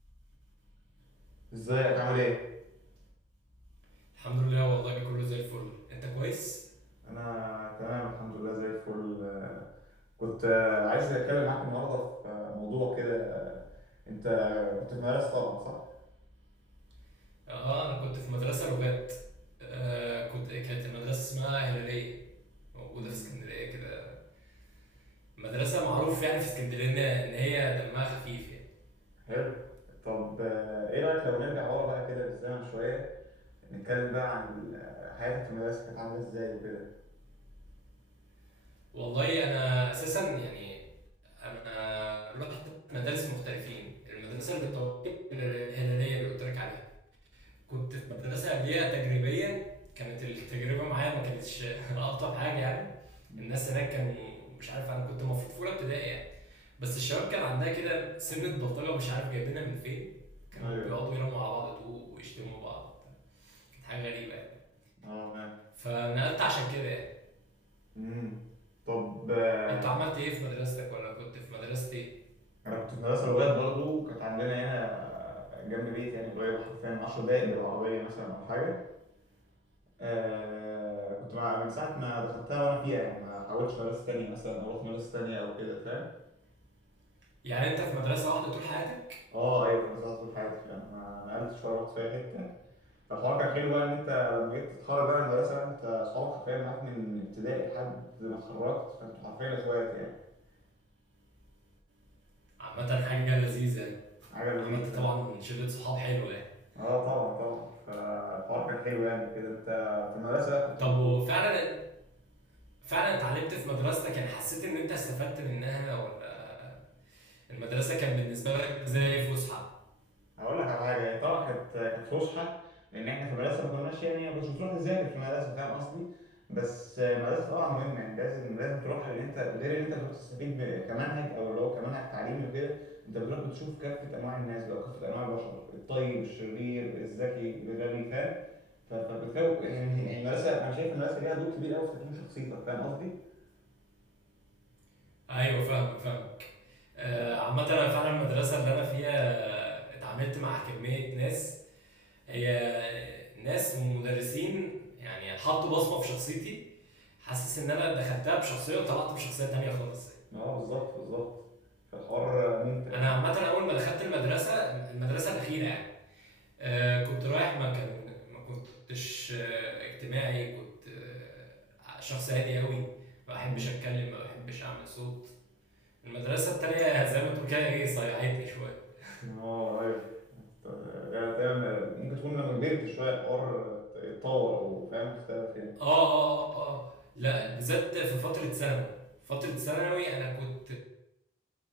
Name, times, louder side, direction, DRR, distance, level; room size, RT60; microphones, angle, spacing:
voice 1, 1.5-2.4 7.0-9.6 10.2-13.6 14.1-15.8 23.0-23.3 29.3-29.6 30.0-33.1 33.7-36.8 53.3-53.5 60.6-60.9 65.0-65.5 67.9-68.4 68.9-70.0 72.6-78.8 80.0-86.1 89.3-92.5 93.1-100.1 104.3-105.1 106.7-111.1 120.4-122.5 122.9-126.1 126.5-138.4 138.9-143.1 147.1-147.3 160.3-161.3 161.9-163.0 173.4-173.7 179.2-180.0 180.6-185.7 187.4-187.5, left 1 dB, 55° right, -3 dB, 3.3 m, -33 dB
voice 2, 4.2-6.6 17.5-19.1 19.6-22.1 22.7-24.2 25.4-28.6 38.9-40.8 41.4-42.6 42.9-46.8 47.7-49.7 50.0-52.9 53.4-56.2 56.8-60.1 60.5-62.9 63.8-64.5 65.8-67.1 69.7-72.1 87.4-89.2 102.6-104.0 104.6-106.5 110.8-111.8 112.9-116.8 117.5-119.7 139.9-140.1 145.3-146.5 146.9-151.5 152.3-156.6 157.2-160.2 162.9-165.9 166.6-171.5 171.8-172.9 173.3-175.2 176.0-179.3 185.8-186.9 187.2-188.9 189.3-190.7, right 2 dB, 75° right, -1 dB, 2.0 m, -32 dB
7.5 x 4.1 x 6.1 m, 0.82 s
head